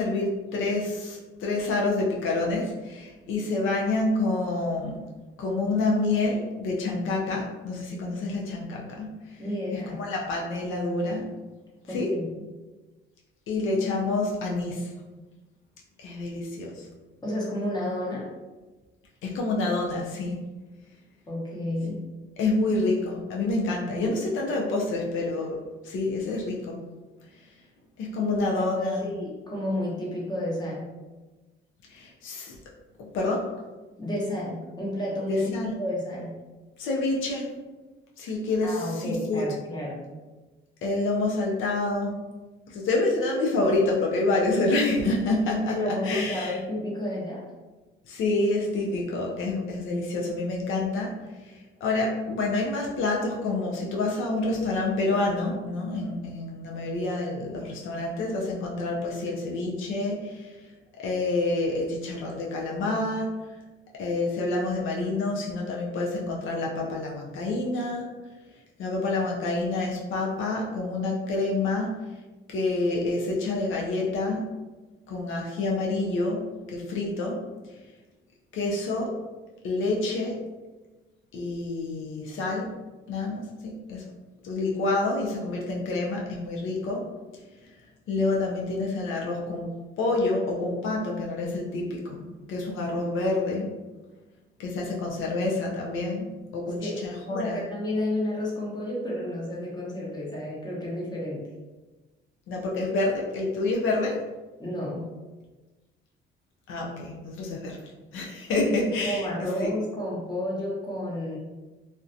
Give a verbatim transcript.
Servir tres, tres aros de picarones y se bañan con, con una miel de chancaca. No sé si conoces la chancaca. Bien. Es como la panela dura. ¿Sí? Y le echamos anís. Es delicioso. O sea, es como una dona. Es como una dona, sí. Ok. Es muy rico. A mí me encanta. Yo no sé tanto de postres, pero sí, ese es rico. Es como una dona. Sí, como muy típico de sal. ¿Perdón? De sal. Un plato muy típico de sal. Ceviche. Si quieres ah, okay, seafood. Claro, claro. El lomo saltado. Estoy mencionando mis favoritos porque hay varios. ¿Es típico de allá? Sí, es típico. Es, es delicioso. A mí me encanta. Ahora, bueno, hay más platos como si tú vas a un restaurante peruano, ¿no? En, en la mayoría de los restaurantes vas a encontrar, pues sí, el ceviche, eh, el chicharrón de calamar, eh, si hablamos de marino, sino también puedes encontrar la papa a la huancaína. La papa a la huancaína es papa con una crema que es hecha de galleta con ají amarillo, que es frito, queso, leche y sal, nada más, sí, eso, licuado y se convierte en crema, es muy rico. Luego también tienes el arroz con pollo o con pato, que no es el típico, que es un arroz verde, que se hace con cerveza también, o con sí, chichajora. También hay un arroz con pollo, pero no se hace con cerveza, creo que es diferente. No, porque es verde, ¿el tuyo es verde? No. Ah, ok, nosotros es verde. Con arroz, sí. Con pollo, con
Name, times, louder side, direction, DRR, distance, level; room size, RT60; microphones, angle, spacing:
voice 1, 0.0-5.1 5.4-9.2 9.7-11.3 11.9-12.1 13.5-14.9 16.0-16.9 19.2-20.4 22.4-25.6 25.8-26.8 28.0-29.1 31.9-32.6 33.0-33.5 35.3-35.8 36.8-37.5 38.2-39.5 40.8-42.2 42.7-46.6 48.1-51.2 51.5-60.5 61.0-63.4 63.9-68.1 68.8-72.0 72.5-74.6 75.1-77.4 78.5-79.2 79.6-80.4 81.3-82.8 83.1-84.0 84.4-87.0 88.1-89.7 90.0-93.7 94.6-97.6 102.5-104.2 106.7-107.8 108.1-109.3 109.6-109.7, left 2 dB, 80° left, -1 dB, 0.5 m, -28 dB
voice 2, 9.4-10.0 11.9-12.2 17.2-18.2 21.3-22.0 28.2-30.9 34.0-35.5 35.8-36.4 38.6-40.1 45.7-47.4 96.8-97.0 97.3-101.4 104.6-105.1 108.6-111.4, left 1 dB, 20° left, -5 dB, 0.9 m, -31 dB
2.4 x 2.1 x 2.5 m, 1.2 s
cardioid pair, 90°, 20 cm